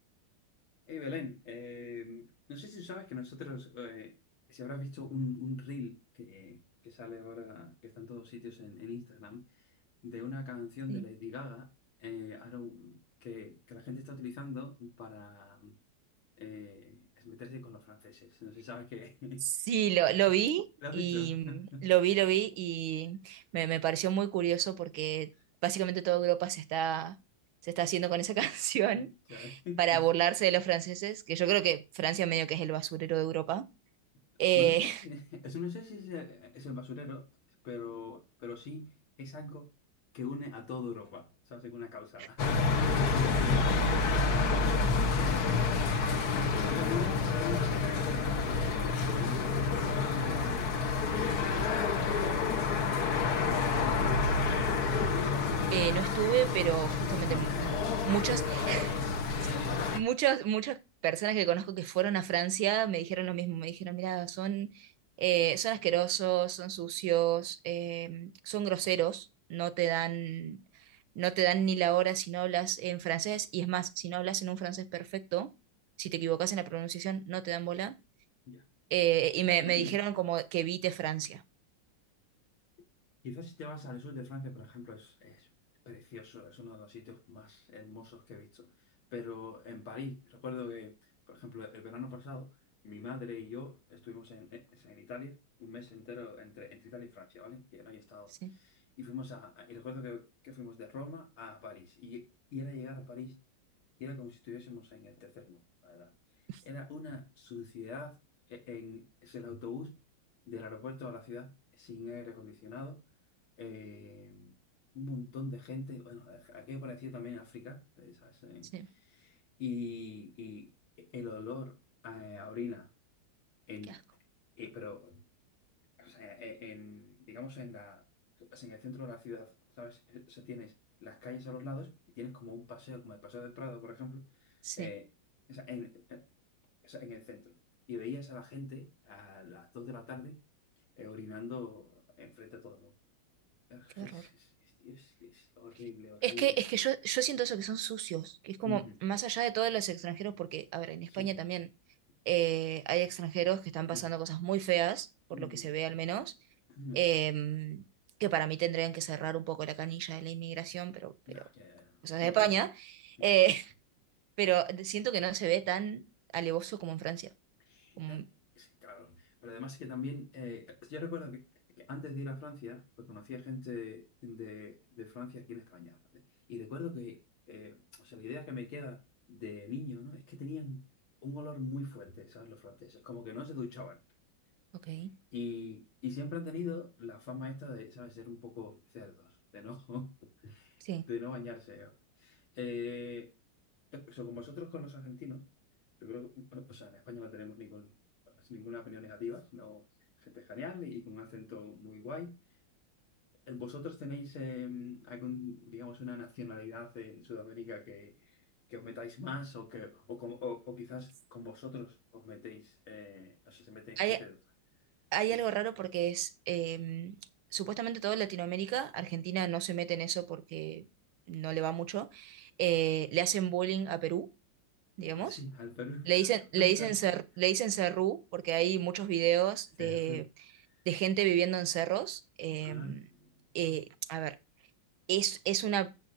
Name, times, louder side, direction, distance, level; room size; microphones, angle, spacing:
voice 1, 0.9-4.1 4.5-9.4 10.0-11.7 12.0-15.8 16.4-19.7 20.8-21.9 28.9-30.0 34.6-37.2 37.6-38.9 39.2-39.7 40.1-49.5 50.1-52.1 57.1-58.2 78.5-78.6 79.6-79.9 83.2-85.5 85.9-90.9 91.3-92.5 92.8-102.3 102.5-103.4 104.0-106.1 106.7-108.2 108.5-110.0 110.5-111.5 111.8-113.0 113.6-114.5 114.9-118.7 119.0-120.7 121.0-121.8 122.0-122.9 123.7-124.0 124.6-125.2 126.0-128.0 128.4-129.5 129.8-130.7 131.0-135.1 135.5-136.2 136.8-137.5 137.9-140.4 141.0-142.9 143.7-146.7 148.6-149.0 151.0-151.3 153.9-154.1 155.3-155.7 156.7-157.0 161.3-162.5 163.2-163.3 167.7-168.2 168.6-171.4 171.8-176.0 176.5-177.2 177.5-179.0 179.3-180.8 181.2-184.0 185.3-190.1 190.4-190.8 191.1-191.9 192.2-193.3 193.9-195.4 196.0-197.9 198.4-199.8 200.2-202.3 203.5-208.4 208.7-214.3 215.3-215.4 225.1-226.1 226.6-226.9 229.8-230.2 232.6-233.3, left 4 dB, 85° left, 2.5 m, -43 dB
voice 2, 19.7-20.7 20.9-25.3 25.6-27.2 27.6-33.7 34.4-35.0 55.7-57.8 58.0-58.9 59.9-64.9 65.2-70.6 71.2-75.5 76.0-77.9 78.9-81.4 98.4-98.5 106.5-106.6 118.7-118.9 134.6-134.9 144.0-144.3 146.2-151.7 152.3-156.3 156.9-157.8 158.2-161.1 162.0-163.7 164.4-166.0 166.3-167.3 168.0-168.2 184.9-185.1 190.8-191.0 214.0-214.2 215.1-217.2 217.5-220.8 221.3-224.3 225.0-225.4 226.1-230.2 230.9-233.0 233.5-234.4 235.1-235.9, right 13 dB, 80° right, 1.5 m, -31 dB
sound 1, 42.4-60.0, left 4 dB, 55° left, 1.4 m, -29 dB
14.0 x 7.4 x 2.6 m
omnidirectional pair, 2.2 m